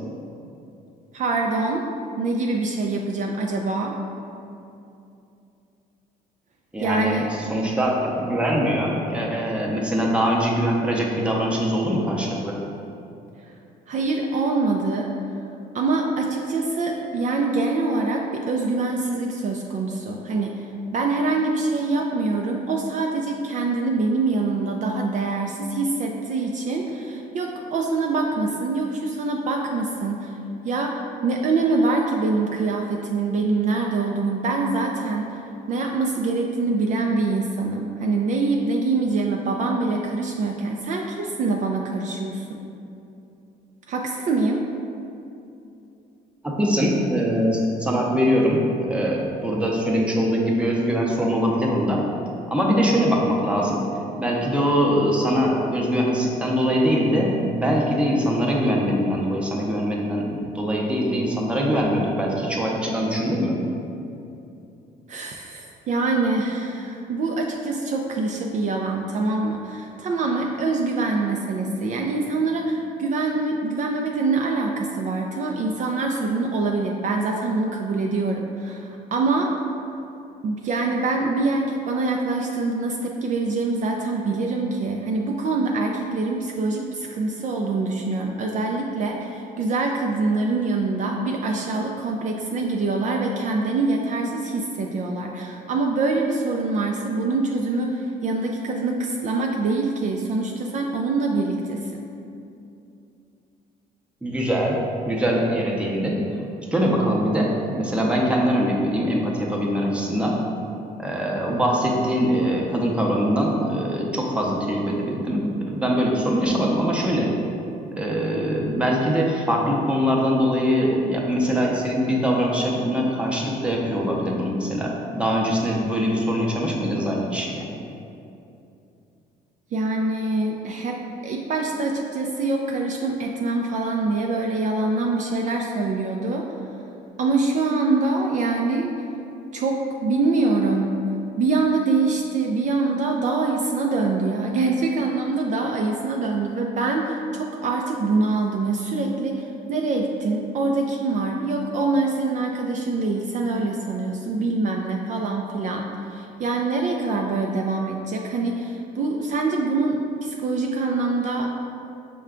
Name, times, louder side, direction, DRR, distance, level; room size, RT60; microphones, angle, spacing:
voice 1, 1.1-1.8 2.2-3.9 6.8-7.3 13.9-15.1 15.7-30.4 30.6-35.4 35.7-42.5 43.9-44.6 65.1-79.5 80.4-101.9 129.7-136.4 137.2-138.9 139.5-140.9 141.4-161.5, right 3 dB, 45° right, 1 dB, 0.4 m, -24 dB
voice 2, 6.7-7.2 7.5-12.6 46.4-52.1 52.5-53.8 54.2-63.6 104.2-106.2 106.7-110.4 111.0-117.3 117.9-127.7, equal, 5° right, -3 dB, 0.6 m, -22 dB
5.5 x 2.2 x 3.7 m, 2.7 s
cardioid pair, 110°, 17 cm